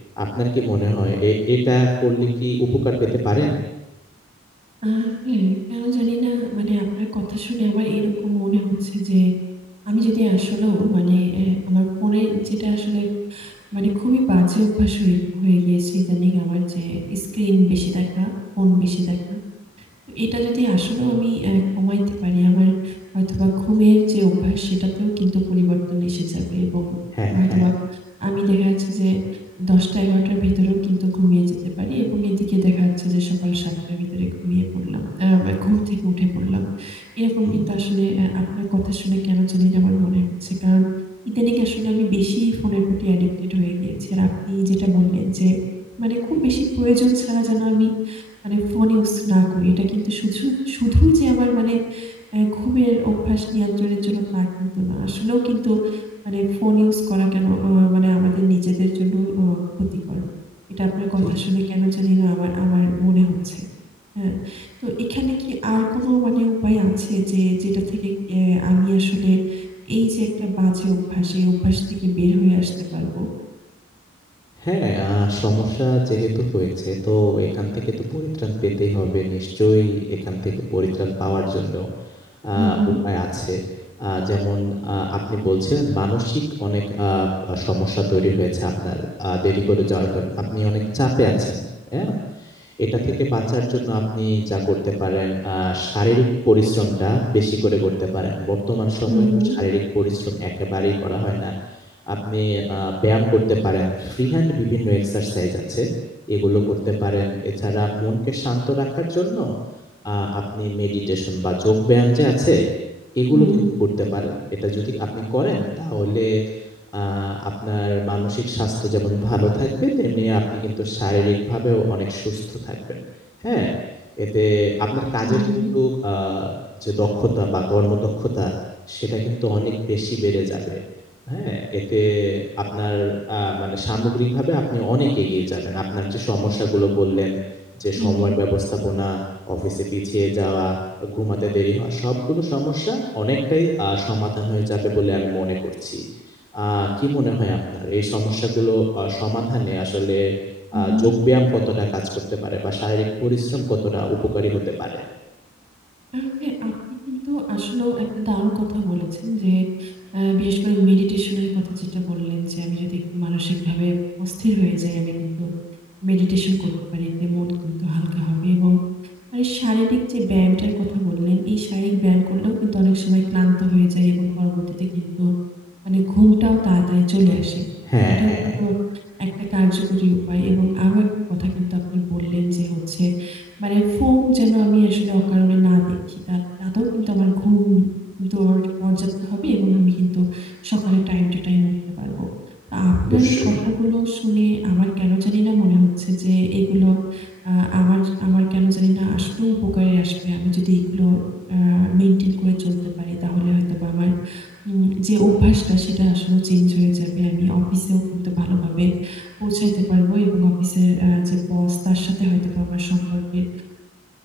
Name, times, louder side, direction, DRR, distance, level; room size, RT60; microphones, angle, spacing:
voice 1, 0.2-3.6 27.1-27.7 37.5-37.7 61.2-61.3 74.6-82.8 83.0-83.6 84.0-91.6 91.9-99.3 99.5-105.9 106.3-109.5 110.0-112.7 113.1-116.6 116.9-123.0 123.4-123.7 124.2-128.5 128.9-130.8 131.3-137.4 137.8-139.2 139.5-145.6 145.8-150.3 150.7-152.0 152.3-155.0 177.8-178.5 193.0-193.6, equal, 20° left, 1 dB, 3.5 m, -21 dB
voice 2, 4.8-9.3 9.9-18.3 18.6-19.4 20.2-27.0 27.3-27.7 28.2-29.2 29.6-31.5 31.8-40.9 41.3-45.6 46.0-59.6 60.1-60.2 60.8-63.6 64.2-65.3 65.6-73.3 82.6-83.0 99.1-99.6 113.3-113.7 125.2-125.7 138.0-138.4 150.7-151.1 156.1-156.7 157.1-165.5 166.0-168.8 169.3-175.3 175.8-177.7 178.2-178.7 179.2-181.0 181.4-185.8 186.3-187.9 188.2-192.3 192.7-201.2 201.5-213.6, equal, 30° right, 4 dB, 6.9 m, -19 dB
29.0 x 23.0 x 8.3 m, 0.99 s
head